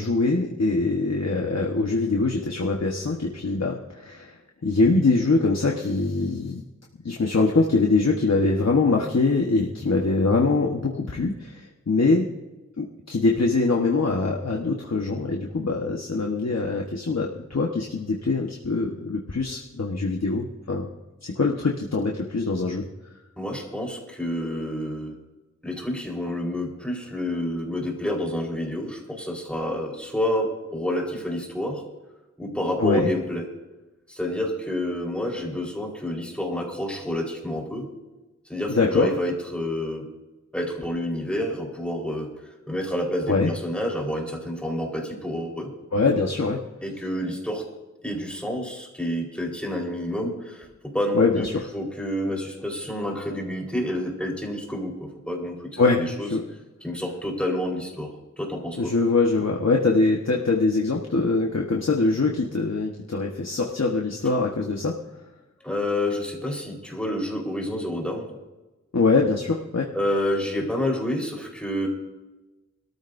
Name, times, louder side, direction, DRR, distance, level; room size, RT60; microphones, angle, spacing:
voice 1, 0.0-4.4 4.6-6.6 7.0-12.2 12.8-20.9 21.2-22.8 32.8-33.1 38.7-39.1 43.3-43.5 45.9-46.6 51.1-51.7 55.8-56.0 56.3-56.4 58.8-64.9 68.9-69.9, left 3 dB, 60° left, -1 dB, 1.4 m, -23 dB
voice 2, 23.4-25.1 25.6-31.8 32.4-33.4 34.1-37.9 38.5-40.0 40.5-45.7 46.8-47.6 48.0-51.5 51.7-56.3 56.8-58.1 58.4-58.9 65.6-68.3 69.9-71.9, left 1 dB, 5° left, -1 dB, 4.4 m, -29 dB
25.5 x 14.0 x 2.7 m, 1.1 s
wide cardioid pair, 70°, 29 cm